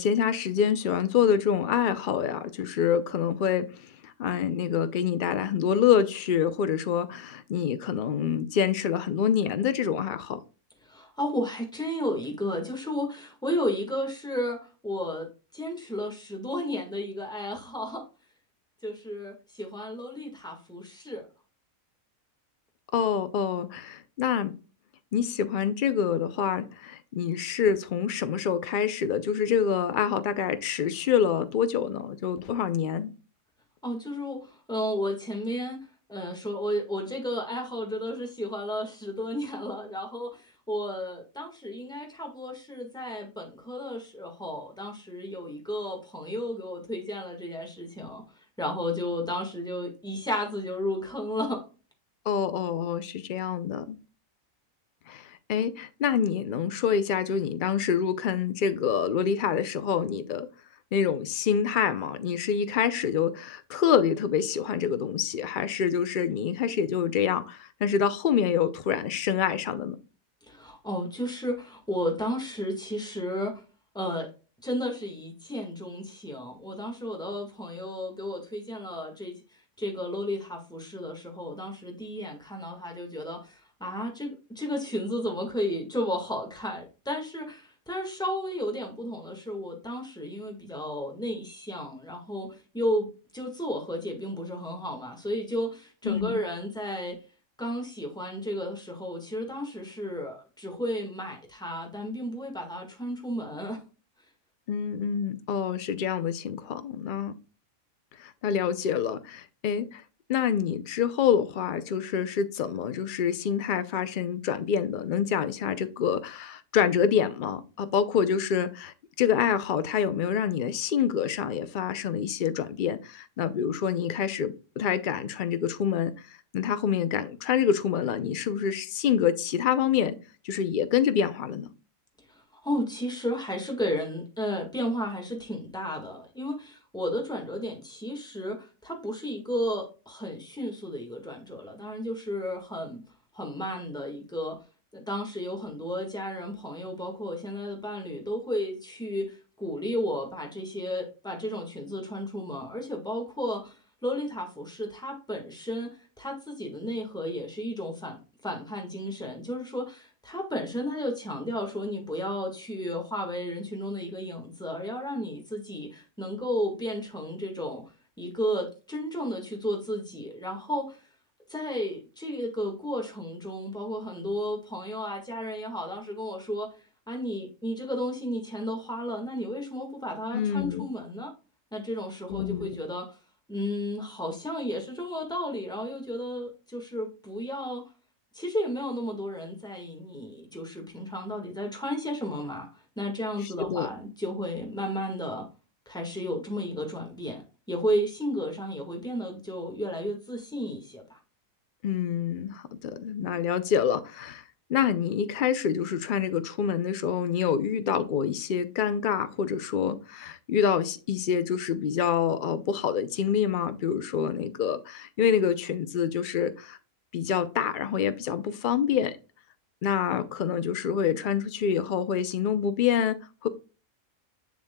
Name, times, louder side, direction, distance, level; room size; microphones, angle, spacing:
voice 1, 0.0-10.4 22.9-24.5 25.1-33.1 52.3-54.0 55.1-60.5 60.9-70.0 96.0-96.4 104.7-107.3 108.2-110.0 110.3-126.1 126.5-130.1 130.4-131.7 180.3-180.9 182.3-182.8 193.6-193.9 201.8-204.4 204.7-216.8 217.1-219.2 219.8-223.2 223.4-223.5, left 8 dB, 60° left, 0.5 m, -26 dB
voice 2, 10.8-18.0 18.8-21.3 33.8-35.8 36.1-51.6 70.5-73.6 73.9-74.3 74.6-97.2 97.6-103.8 132.3-143.0 143.3-144.6 144.9-153.8 154.0-171.0 171.5-176.7 177.1-181.3 181.7-183.2 183.5-187.8 188.3-195.5 195.9-201.2, equal, 5° left, 1.4 m, -33 dB
7.5 x 7.1 x 2.2 m
omnidirectional pair, 1.5 m